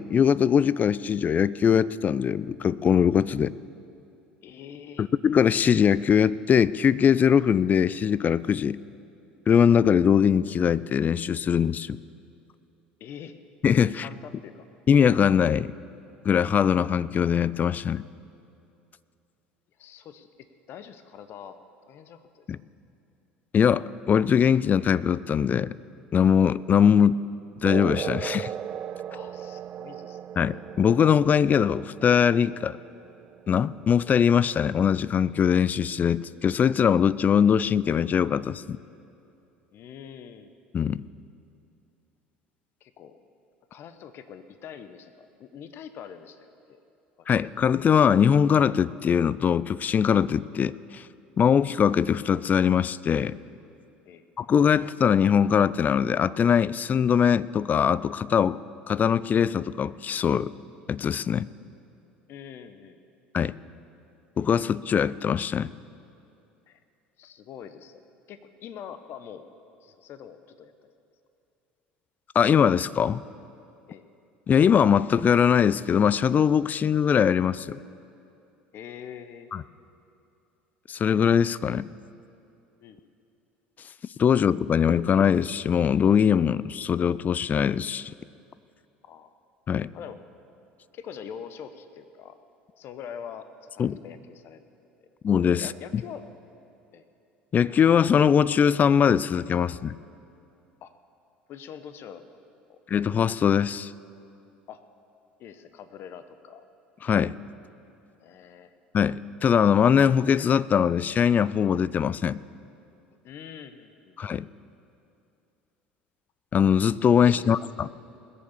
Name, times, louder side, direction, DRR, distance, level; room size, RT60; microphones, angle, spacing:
voice 1, 0.0-3.5 5.0-8.8 9.5-12.0 13.6-14.1 14.9-15.7 16.2-18.0 22.5-22.6 23.5-25.8 26.1-27.2 27.6-28.5 30.4-32.8 33.5-38.8 40.7-41.0 47.3-51.0 51.4-53.4 54.4-58.6 58.9-60.5 60.9-61.5 63.3-63.5 64.4-65.7 72.4-73.2 74.5-77.8 79.5-79.6 80.9-81.9 84.2-88.1 89.7-89.9 93.8-94.0 95.2-95.7 97.5-100.0 102.9-103.9 107.0-107.3 108.9-112.4 114.2-114.5 116.5-117.9, left 7 dB, 35° left, 19 dB, 0.4 m, -21 dB
voice 2, 4.4-5.1 13.0-13.4 14.0-14.7 19.8-20.3 20.7-21.6 21.9-22.5 29.1-30.2 39.7-40.5 42.8-43.2 43.7-46.8 47.2-47.4 54.1-54.2 62.3-63.0 66.7-66.8 67.2-68.0 68.3-69.4 69.8-70.7 73.9-74.1 78.7-79.5 82.8-83.0 89.0-89.3 89.9-90.2 90.9-92.4 92.8-94.6 95.0-95.1 95.5-96.2 96.9-97.0 100.8-100.9 101.5-102.4 102.7-102.8 104.7-104.8 105.4-106.6 108.2-108.7 113.2-114.2 117.2-117.5, left 8 dB, 50° left, 11 dB, 0.8 m, -44 dB
sound 1, 27.6-34.6, right 9 dB, 40° right, 0.4 m, -37 dB
20.0 x 7.0 x 7.2 m, 2.7 s
hypercardioid pair, 70°, 5 cm